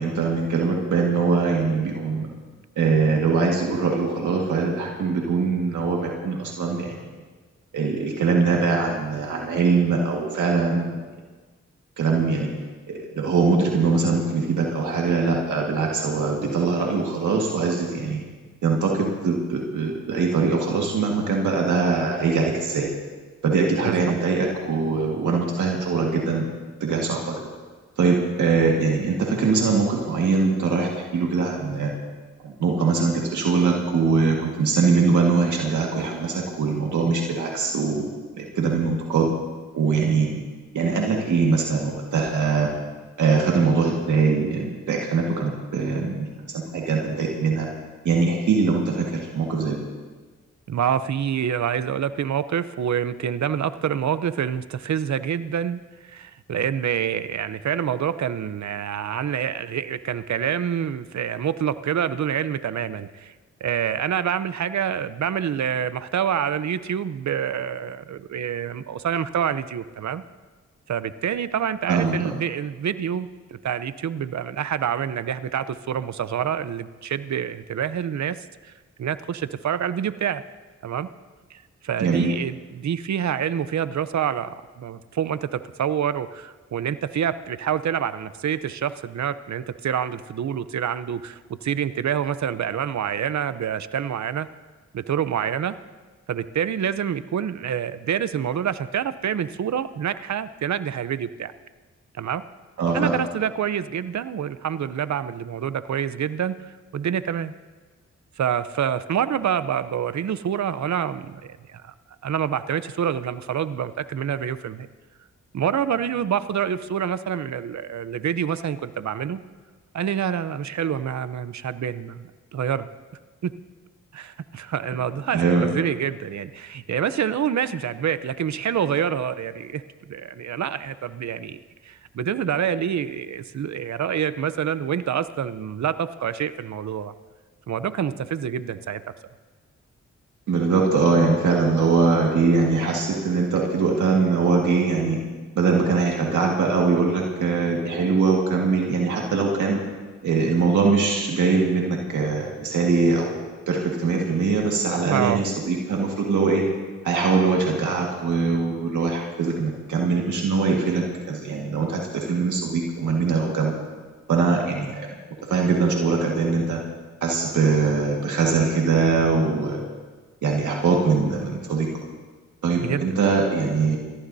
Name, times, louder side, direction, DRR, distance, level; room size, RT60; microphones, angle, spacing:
voice 1, 0.0-2.3 2.8-7.0 7.7-11.0 12.0-12.5 12.9-18.2 18.6-22.9 23.4-26.5 26.8-27.4 28.0-31.9 32.4-38.1 38.4-39.3 39.7-40.4 40.7-42.7 43.2-46.3 46.5-47.7 48.1-49.8 71.9-72.3 82.0-82.3 102.8-103.1 125.3-125.7 140.5-145.2 145.6-149.8 150.2-153.4 153.7-156.6 157.0-163.7 164.3-165.1 165.5-166.8 167.2-169.8 170.4-171.9 172.6-174.0, right 4 dB, 90° right, -1 dB, 1.8 m, -22 dB
voice 2, 50.7-55.8 56.1-63.3 63.6-70.2 70.9-78.4 78.6-78.7 79.0-80.4 80.8-81.1 81.5-94.5 94.9-95.8 96.3-101.5 102.1-102.4 102.9-107.5 108.4-111.9 112.2-114.9 115.5-119.4 119.9-122.9 123.4-123.5 124.1-129.8 130.1-137.1 137.7-139.1 155.0-155.4 172.8-173.1, right 9 dB, 70° right, 14 dB, 0.7 m, -27 dB
27.5 x 14.5 x 2.7 m, 1.3 s
cardioid pair, 50°, 29 cm